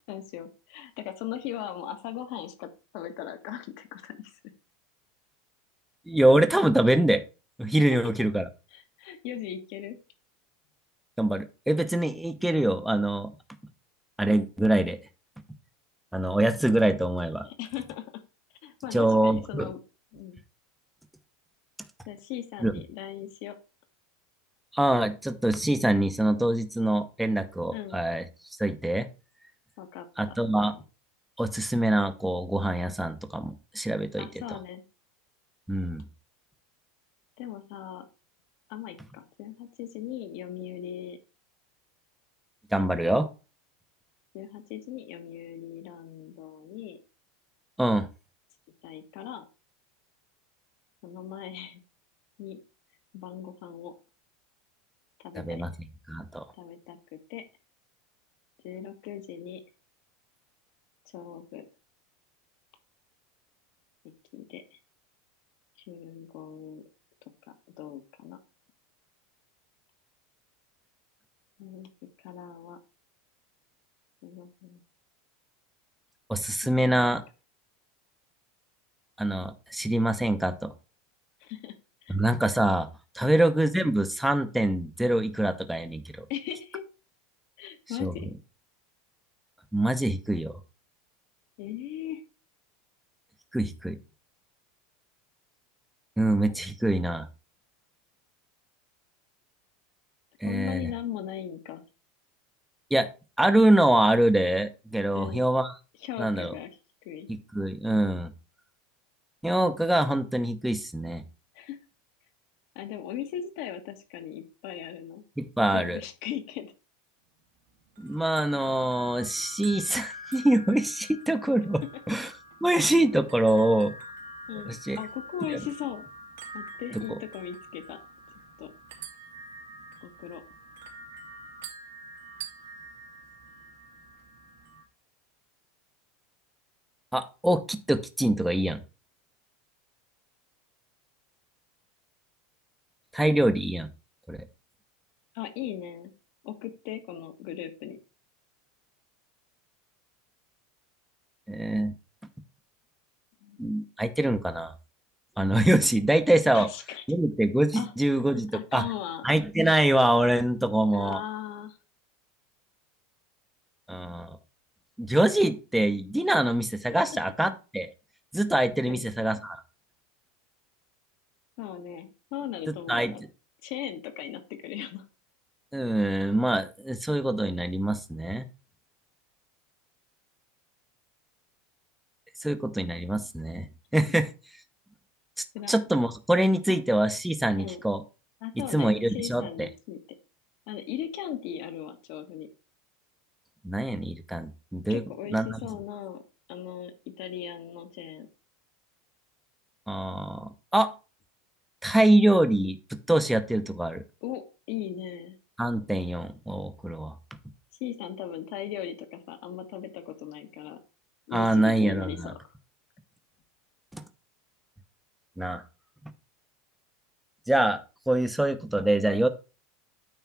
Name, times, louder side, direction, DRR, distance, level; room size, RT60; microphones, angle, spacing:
voice 1, 0.1-4.4 7.9-8.0 8.7-10.0 17.4-18.2 18.6-19.8 20.1-20.4 22.1-23.6 27.7-28.0 29.8-30.3 30.6-30.7 34.2-34.8 37.4-38.1 38.7-41.2 42.7-43.2 44.3-47.0 48.8-49.4 51.0-51.8 52.4-52.6 53.1-53.9 55.2-55.6 56.6-57.4 58.6-59.6 61.1-61.6 64.3-64.8 65.9-66.8 67.8-68.4 71.6-71.9 72.2-72.8 74.2-74.8 81.4-81.8 82.0-82.2 86.3-86.8 87.6-88.3 91.6-92.2 100.4-101.8 105.1-105.5 106.0-106.7 107.0-107.3 111.5-111.8 112.7-115.2 115.7-116.7 121.9-122.2 124.5-126.1 126.5-128.0 128.6-128.7 130.0-130.4 145.3-146.1 146.4-148.0 153.4-153.8 156.5-157.0 157.7-157.9 158.5-159.2 160.9-161.8 168.9-169.1 171.6-173.2 173.6-175.0 185.5-185.7 187.6-187.8 188.4-190.0 190.7-192.5 194.9-196.2 196.5-198.3 204.2-205.4 207.8-210.8 211.3-212.4, left 11 dB, 60° left, 8 dB, 1.6 m, -38 dB
voice 2, 6.1-7.2 7.6-8.4 11.2-13.3 14.2-15.0 16.1-17.5 18.9-19.7 22.6-22.7 24.7-28.2 28.6-29.1 30.2-30.8 31.4-34.3 35.7-36.0 42.7-43.3 47.8-48.1 55.4-55.7 56.1-56.4 76.3-77.2 79.2-80.7 82.1-82.9 83.1-86.2 88.0-88.1 89.7-90.6 93.5-94.0 96.2-97.3 100.4-100.9 102.9-103.1 103.4-105.7 106.2-106.5 107.3-108.3 109.4-111.2 115.4-116.0 118.0-122.3 122.6-123.9 124.7-125.0 126.9-127.0 137.1-138.8 143.1-143.9 144.3-144.4 151.5-151.9 153.6-154.7 155.4-156.7 157.1-158.8 159.2-161.2 163.9-164.4 165.0-167.9 168.3-169.6 172.9-173.1 175.7-178.5 182.4-183.7 183.9-184.3 185.7-188.0 188.7-189.7 193.6-195.0 195.3-195.6 199.9-200.9 201.8-204.0 205.6-207.1 211.3-212.3 213.9-214.0 215.4-215.6 217.5-217.8 218.1-219.3, right 1 dB, 5° right, 8 dB, 0.8 m, -25 dB
sound 1, 118.0-134.8, right 1 dB, 85° right, 2.5 m, -45 dB
9.2 x 3.4 x 6.0 m, 0.32 s
supercardioid pair, 135°, 0 cm